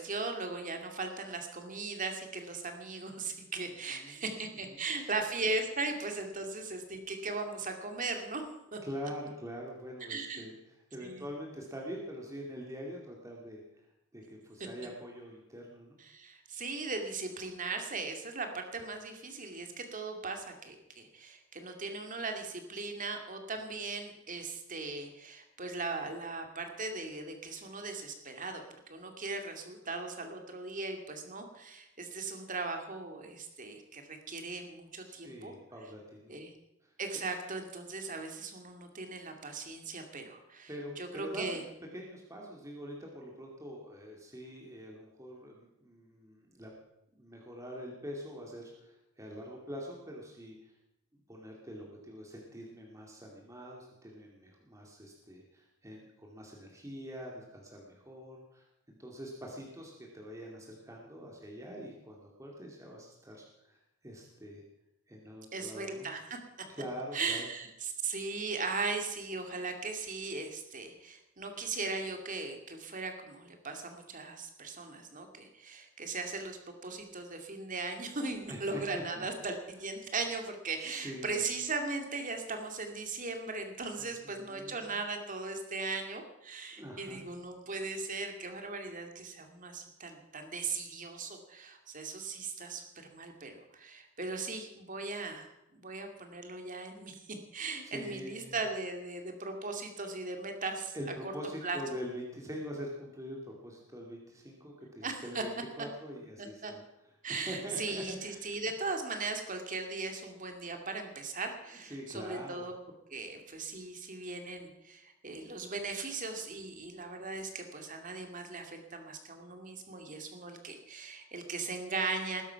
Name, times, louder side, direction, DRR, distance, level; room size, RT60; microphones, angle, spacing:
voice 1, 0.0-8.4 8.7-8.8 10.1-10.5 11.0-11.2 16.0-28.6 28.9-35.5 36.3-36.5 37.0-40.7 41.0-41.6 65.5-66.4 67.1-92.8 93.1-97.3 97.5-101.0 101.2-101.3 101.6-101.8 105.0-105.4 106.4-106.7 107.2-112.8 113.1-122.4, right 3 dB, 40° right, 5 dB, 2.5 m, -38 dB
voice 2, 3.9-4.2 4.7-5.1 8.8-10.5 10.9-13.6 14.1-16.0 35.1-36.3 36.8-36.9 40.7-41.6 41.9-46.7 47.1-50.7 51.1-64.6 65.1-66.1 66.7-67.5 78.5-79.3 80.8-81.4 84.0-85.0 86.8-87.2 97.8-98.6 100.9-106.8 107.5-108.4 111.9-112.7, equal, 15° right, -1 dB, 2.5 m, -44 dB
20.0 x 11.0 x 5.8 m, 0.85 s
head